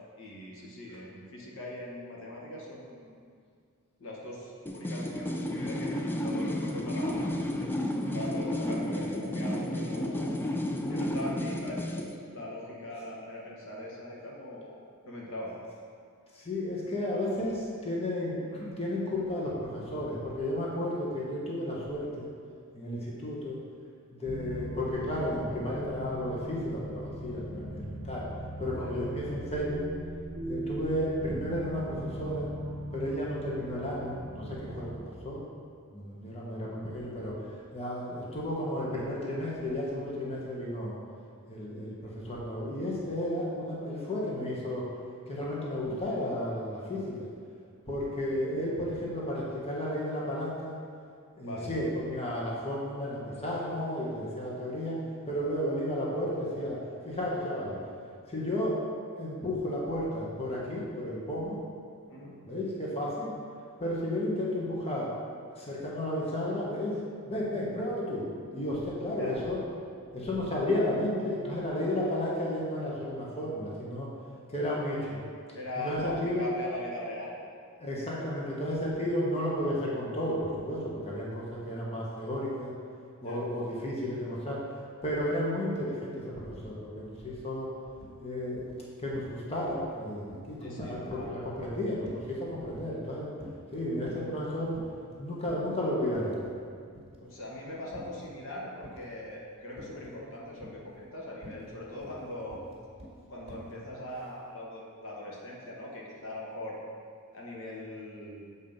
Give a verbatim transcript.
Y sí, sí, en física y en matemáticas son las dos únicas asignaturas que veo que he utilizado el la lógica, la manera de pensar esa y tal, no, no me entraba. Sí, es que a veces tienen, tienen culpa los profesores, porque yo me acuerdo que yo tuve la suerte en el instituto de, porque claro, en primaria te daban algo de física, pero lo hacía en elemental, pero cuando yo empiezo en serio, eh, tuve, primero era una profesora, pero ella no terminó el año, no sé qué fue lo que pasó, yo era, era muy pequeño, pero ya estuvo como el primer trimestre y ya el segundo trimestre vino el, el profesor nuevo. Y ese era una, él fue que me hizo que realmente me gustara la, la física, porque él, por ejemplo, para explicar la ley de la palanca, eh, sí, ponía la fórmula en la pizarra y te decía la teoría, pero luego venía a la puerta y decía, fijaros, chavales, si yo empujo la puerta por aquí, por el pomo, ¿veis? Qué fácil, pero si yo intento empujar cercano a la pizarra, ¿veis? Ven, ven, pruébalo tú. Y usted, claro, eso, eso no sabría la mente. Entonces la ley de la palanca ya no era solo una fórmula, sino que era un hecho. Era aplicable a la vida real. Exactamente. Entonces ese sentido no lo podía hacer con todo, por supuesto, porque había cosas que eran más teóricas o, o difíciles de demostrar. Pero era muy inteligente ese profesor, porque nos hizo eh, que nos gustara, eh, que la comprendía, nos hizo comprender. Entonces, sí, ese profesor nunca, nunca lo olvidaré. Pues a mí me pasa algo similar porque creo que es súper importante eso que comentas a nivel, sobre todo cuando, cuando empiezas a la adolescencia, ¿no? Que quizá a lo mejor a nivel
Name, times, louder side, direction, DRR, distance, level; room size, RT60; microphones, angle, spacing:
voice 1, 0.2-3.2 4.0-7.4 8.1-10.5 10.9-14.8 15.0-15.5 28.8-28.9 34.7-34.9 48.3-48.4 51.4-51.7 62.1-62.3 69.2-69.4 75.5-77.4 83.2-83.4 90.6-91.3 97.2-102.6 103.3-106.8 107.3-108.4, left 1 dB, 60° left, -3 dB, 1.2 m, -40 dB
sound 1, 4.7-12.2, left 1 dB, 10° left, 0.3 m, -32 dB
voice 2, 16.3-22.2 22.7-23.6 24.1-28.2 28.6-29.9 30.5-32.5 32.9-35.0 35.2-35.4 35.9-37.3 37.7-40.9 41.5-44.8 45.3-47.3 47.9-50.7 51.4-55.0 55.3-56.8 57.0-57.8 58.3-58.8 59.2-61.6 62.5-63.3 63.8-65.1 65.6-67.0 67.2-68.3 68.5-69.6 70.1-74.1 74.5-75.2 75.8-76.4 77.8-82.7 83.2-84.6 85.0-87.7 88.2-88.6 89.0-93.3 93.7-94.8 95.2-96.4, left 1 dB, 30° left, -5 dB, 1.1 m, -33 dB
sound 2, 24.2-35.0, right 1 dB, 45° right, 1.1 m, -39 dB
sound 3, 87.0-87.2 87.5-88.2 88.6-89.4 89.7-90.0 90.3-93.1 93.4-94.4 94.7-95.2 95.5-95.7 96.1-96.7 96.9-98.3 98.8-99.2 99.8-100.2 100.6-103.8, equal, 30° right, 1.7 m, -49 dB
7.2 x 4.2 x 5.3 m, 2.2 s
head